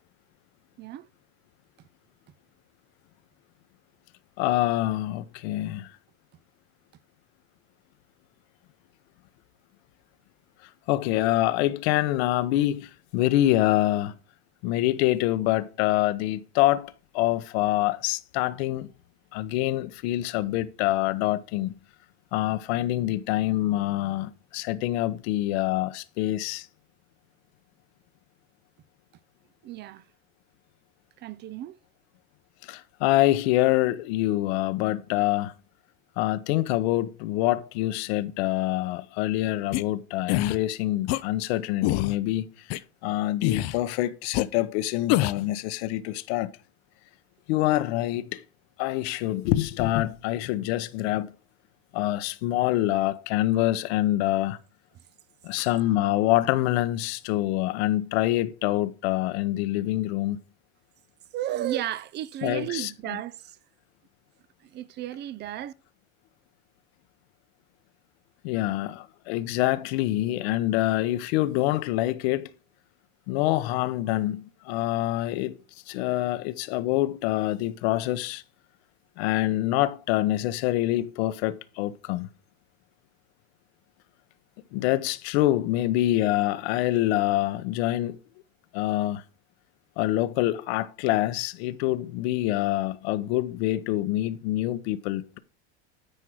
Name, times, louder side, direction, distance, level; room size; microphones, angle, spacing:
voice 1, 0.8-1.1 29.6-30.0 31.2-31.8 54.9-55.0 55.6-55.7 61.3-63.6 64.6-65.7, right 12 dB, 30° right, 0.5 m, -34 dB
voice 2, 4.4-5.9 10.9-14.1 14.6-18.9 19.3-21.7 22.3-26.7 32.6-35.5 36.2-42.5 43.0-46.5 47.5-48.4 48.8-51.3 51.9-54.6 55.4-60.4 62.4-62.9 68.4-72.5 73.3-75.6 75.9-78.4 79.2-82.3 84.7-88.2 88.7-89.2 90.0-95.4, left 15 dB, 65° left, 0.9 m, -26 dB
sound 1, 39.7-39.8 40.3-40.6 41.1-41.2 41.8-42.1 42.7-42.8 43.4-43.8 44.3-44.4 45.1-45.5, left 16 dB, 45° left, 0.6 m, -25 dB
9.8 x 4.5 x 6.2 m
supercardioid pair, 125°, 34 cm